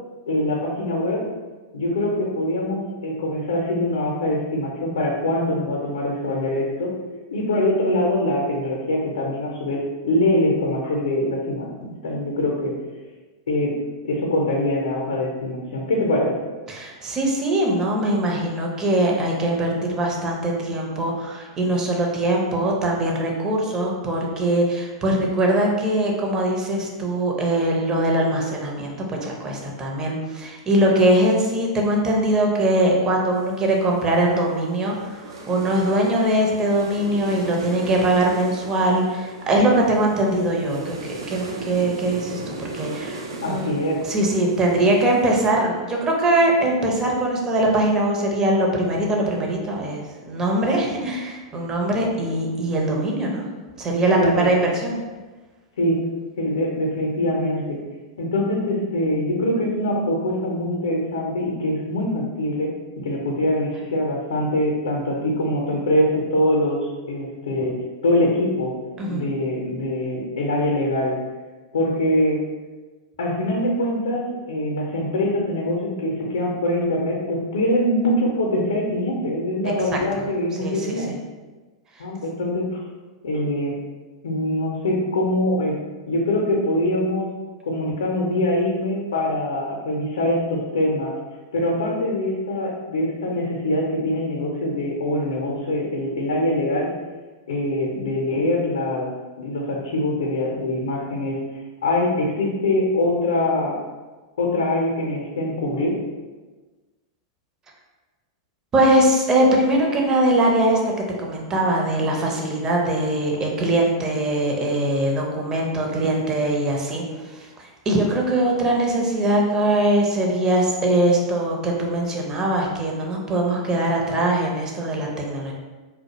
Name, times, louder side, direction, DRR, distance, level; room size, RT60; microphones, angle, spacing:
voice 1, 0.3-1.2 1.7-7.0 7.3-12.8 13.5-13.7 14.0-16.3 43.4-44.0 54.2-54.5 55.8-56.0 56.4-57.8 58.2-67.7 68.0-68.7 69.1-71.2 71.7-72.4 73.2-81.1 82.0-82.8 83.2-83.8 84.2-85.7 86.1-87.3 87.7-91.2 91.5-96.9 97.5-99.1 99.4-101.4 101.8-103.8 104.4-106.0, left 1 dB, 70° left, -2 dB, 0.4 m, -23 dB
voice 2, 16.7-43.7 44.0-53.5 53.8-55.0 69.0-69.2 79.9-80.2 80.6-81.1 108.7-110.9 111.2-125.5, right 1 dB, 25° right, -1 dB, 0.5 m, -22 dB
sound 1, 33.3-45.4, right 2 dB, 75° right, 0.3 m, -37 dB
2.3 x 2.0 x 2.8 m, 1.3 s
figure-of-eight pair, 95°, 2 cm